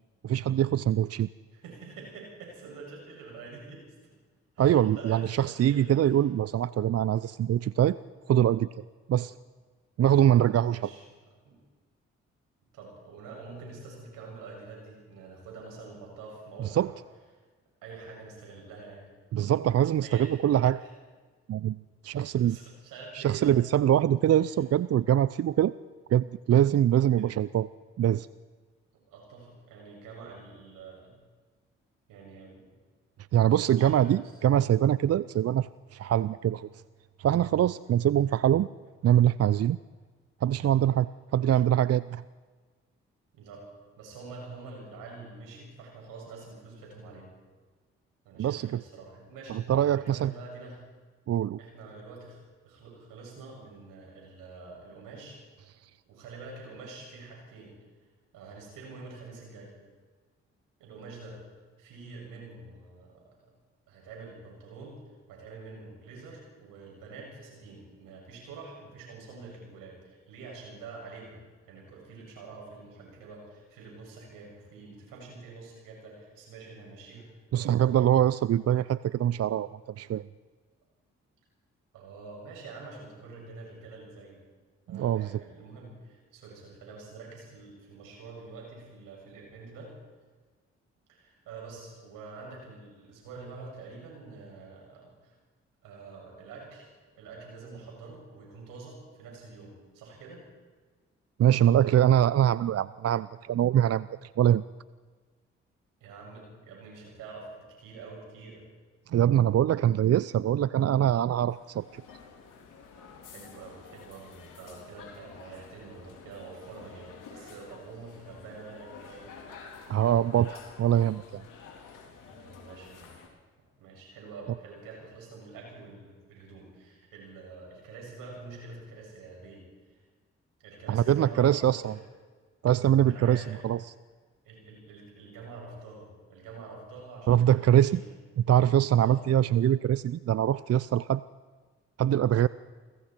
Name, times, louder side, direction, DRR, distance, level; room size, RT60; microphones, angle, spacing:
voice 1, 0.2-1.3 4.6-8.0 8.3-8.7 9.1-9.3 10.0-10.9 16.7-16.9 19.3-20.8 21.5-21.8 22.0-22.6 23.1-25.7 26.1-27.7 28.0-28.3 33.3-36.7 37.2-38.7 39.0-39.8 40.4-42.2 48.4-48.8 49.5-50.3 51.3-51.6 77.5-79.7 80.0-80.2 84.9-85.3 101.4-104.6 109.1-112.0 119.9-121.4 130.9-131.9 132.6-133.9 137.3-138.0 138.5-141.2 142.0-142.5, right 11 dB, 50° right, 18 dB, 0.6 m, -23 dB
voice 2, 1.5-3.8 4.5-5.9 10.6-11.0 11.4-11.6 12.7-17.0 17.8-19.1 19.9-20.9 22.0-23.5 27.2-27.3 29.1-31.2 32.1-32.7 33.6-34.3 43.3-43.6 44.0-47.3 48.2-49.6 49.9-50.8 51.6-52.4 52.6-55.4 56.1-57.7 58.3-59.7 60.8-61.4 61.8-63.3 63.9-65.0 65.3-71.4 71.7-77.9 78.5-78.6 81.9-84.4 84.9-89.9 91.1-95.3 95.8-96.9 97.2-100.4 106.0-107.5 107.8-108.6 113.2-119.3 122.3-123.1 123.8-130.0 130.6-132.0 133.0-133.6 134.4-138.0 139.0-139.2, right 4 dB, 80° right, -1 dB, 7.1 m, -46 dB
sound 1, 111.5-123.3, left 5 dB, 70° left, 4.3 m, -50 dB
29.0 x 21.5 x 4.5 m, 1.4 s
hypercardioid pair, 40°, 33 cm